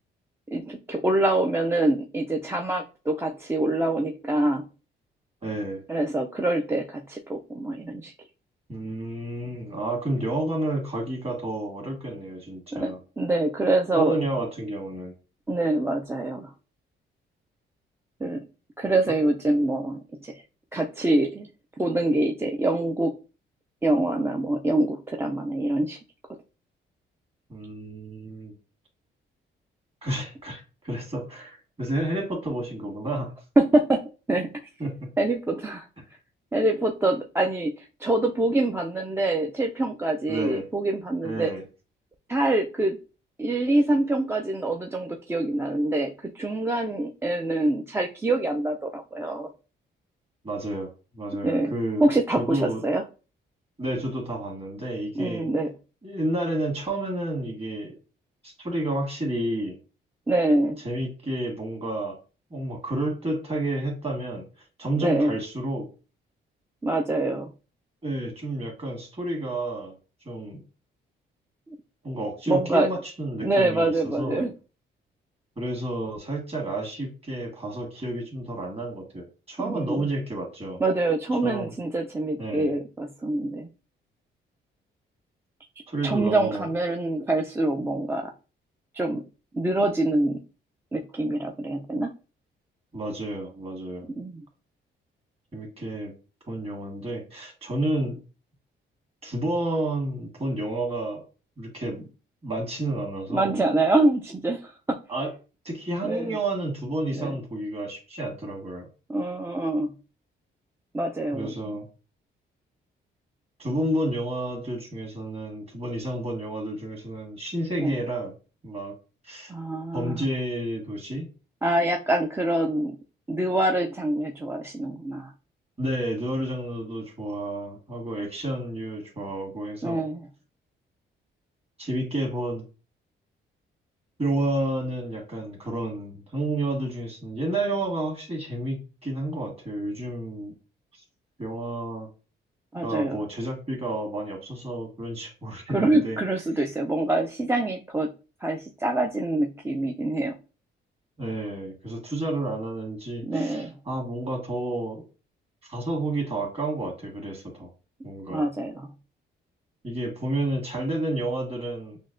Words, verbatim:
이렇게 올라오면은 이제 자막도 같이 올라오니까 네. 그래서 그럴 때 같이 보고 뭐 이런 식이에요. 음, 아, 그럼 영화관을 가기가 더 어렵겠네요, 진짜. 네, 그래서 한국 영화 같은 경우는. 네, 맞아요. 그래서 요즘 뭐 이제 같이 보는 게 이제 영국 영화나 뭐 영국 드라마나 이런 식이거든. 음, 그래, 그래, 그래서 그래서 해리포터 보신 거구나. 네, 해리포터. 해리포터 아니 저도 보긴 봤는데 칠 편까지 네. 보긴 봤는데 네. 잘 그 일, 이, 삼 편까지는 어느 정도 기억이 나는데 그 중간에는 잘 기억이 안 나더라고요. 맞아요, 맞아요. 네. 그 혹시 다 저도 보셨어요? 네, 저도 다 봤는데 이게 음, 네. 옛날에는 처음에는 이게 스토리가 확실히 네. 재밌게 뭔가 뭔가 그럴듯하게 했다면 점점 네. 갈수록 맞아요. 네, 좀 약간 스토리가 좀 뭔가 억지로 뭔가, 끼워 맞추는 느낌이 네, 맞아요, 있어서 맞아요. 그래서 살짝 아쉽게 봐서 기억이 좀 덜 안 나는 것 같아요. 처음은 음. 너무 재밌게 봤죠. 맞아요. 처음에는 처음, 진짜 재밌게 네. 봤었는데 점점 너무... 가면 갈수록 뭔가 좀 늘어지는 느낌이라 그래야 되나? 맞아요, 맞아요. 음. 재밌게 본 영화인데 저는 두 번 본 영화가 이렇게 많지는 않아서 많지 않아요? 진짜? 아, 특히 한국 네. 영화는 두 번 이상 네. 보기가 쉽지 않더라고요. 어, 어, 맞아요. 그래서 두 번 본 영화들 중에서는 두 번 이상 본 영화들 중에서는 신세계랑 네. 막 아... 범죄 도시? 아, 약간 그런 느와르 장르 좋아하시는구나. 네, 느와르 장르도 좋아하고 액션류 좋아하고 해서 네. 재밌게 본 영화는 약간 그런 한국 영화들 중에서는 옛날 영화가 확실히 재밌긴 한 것 같아요. 요즘 영화가 맞아요. 뭐 제작비가 많이 없어서 그런지 모르겠는데 그럴, 그럴 수도 있어요. 뭔가 시장이 더 다시 작아지는 느낌이긴 해요. 네, 그래서 투자를 안 하는지 네. 아 뭔가 더 가서 보기 더 아까운 것 같아요. 그래서 더 뭔가 맞아요. 이게 보면은 잘 되는 영화들은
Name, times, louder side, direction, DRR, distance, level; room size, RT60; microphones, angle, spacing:
voice 1, 0.5-4.6 5.9-8.1 12.7-14.2 15.5-16.5 18.2-18.5 18.8-20.4 20.7-21.5 21.8-23.1 23.8-26.0 33.6-34.0 34.3-34.5 35.2-35.9 36.5-41.5 42.3-43.0 43.4-49.5 51.4-51.7 52.0-53.0 55.2-55.7 60.3-60.8 65.0-65.3 66.8-67.5 72.5-72.9 73.4-74.5 79.6-80.1 80.8-83.7 86.0-88.3 88.9-89.2 89.5-90.4 90.9-92.1 94.2-94.4 103.3-105.0 106.0-106.4 107.2-107.4 109.1-109.9 110.9-111.8 117.8-118.0 119.5-120.3 121.6-123.0 123.3-125.3 129.8-130.3 142.7-143.2 145.7-148.1 148.4-150.4 153.2-153.7 158.3-158.9, right 2 dB, 10° right, 2 dB, 0.4 m, -25 dB
voice 2, 5.4-5.8 8.7-13.0 13.9-15.1 19.1-19.2 27.5-28.5 30.0-33.3 34.8-34.9 40.3-40.6 41.2-41.6 50.4-50.9 51.1-52.1 52.3-52.8 53.8-55.5 56.0-58.0 58.4-59.8 60.8-62.2 62.5-64.4 64.8-65.9 68.0-69.9 70.2-70.6 72.0-74.5 75.6-80.8 81.4-81.7 82.4-82.8 85.9-86.7 92.9-94.0 95.5-96.1 96.5-98.2 99.2-101.2 101.6-102.1 102.4-103.5 105.1-105.3 105.6-108.9 111.3-111.8 113.6-118.3 118.6-118.9 119.2-119.5 119.9-121.3 125.8-130.0 131.8-132.6 134.2-140.5 140.9-141.0 141.4-142.1 142.8-146.2 151.2-155.0 155.6-157.7 158.0-158.4 159.8-162.0, right 1 dB, 30° right, 0 dB, 1.7 m, -30 dB
6.1 x 2.1 x 2.5 m, 0.34 s
cardioid pair, 90°, 20 cm